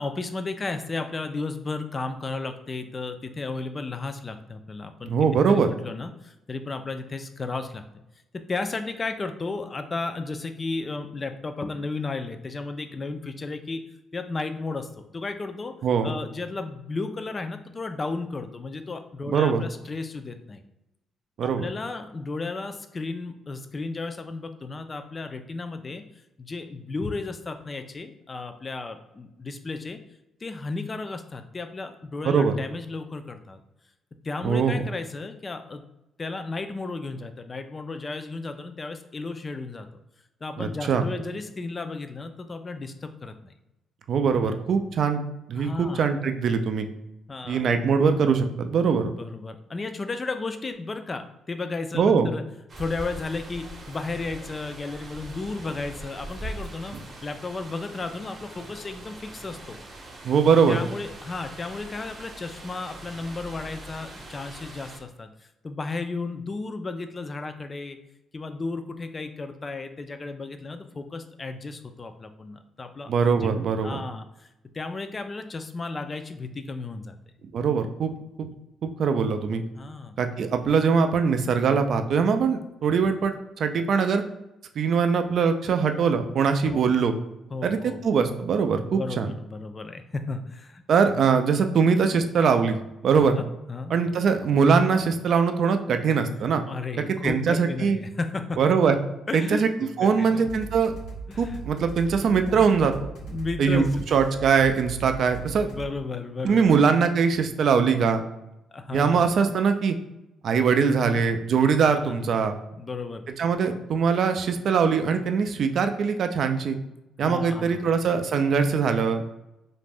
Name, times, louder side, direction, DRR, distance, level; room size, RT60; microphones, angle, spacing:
voice 1, 0.0-5.1 5.5-7.8 8.3-13.8 14.1-15.7 16.0-20.6 21.4-26.0 26.4-30.0 30.4-33.6 34.2-35.8 36.2-39.9 40.4-43.5 44.4-44.5 45.6-46.1 47.3-47.6 49.2-52.4 52.8-57.0 57.2-59.8 60.7-68.0 68.3-73.1 73.4-73.6 73.8-74.5 74.7-77.2 79.8-80.2 83.0-83.1 86.6-86.9 87.5-88.0 88.9-90.8 93.2-93.9 96.7-98.6 99.3-100.5 101.3-101.6 102.5-102.7 103.3-104.0 105.7-106.7 108.7-109.2 110.9-111.2 111.9-112.1 112.8-113.2 117.2-117.9, left 3 dB, 30° left, 8 dB, 0.3 m, -34 dB
voice 2, 5.1-5.7 15.8-16.1 19.3-19.6 21.4-21.6 32.2-32.5 34.4-34.8 40.6-41.0 44.1-45.2 45.5-46.9 47.5-49.1 51.9-52.3 60.2-60.8 73.1-74.0 77.5-78.1 78.4-78.5 78.8-79.6 80.2-84.2 84.8-87.1 87.6-89.3 90.9-93.4 93.9-96.6 97.2-98.0 98.6-98.9 99.3-99.7 100.0-100.9 101.4-102.9 103.6-103.8 104.1-105.7 106.4-108.2 108.9-110.0 110.4-112.6 113.4-116.8 117.2-119.2, right 6 dB, 60° right, 7 dB, 0.3 m, -22 dB
sound 1, 52.7-65.0, right 1 dB, 35° right, 0.7 m, -42 dB
sound 2, 100.4-105.9, right 4 dB, 85° left, 1.0 m, -38 dB
2.5 x 2.1 x 3.3 m, 0.92 s
cardioid pair, 90°, 0 cm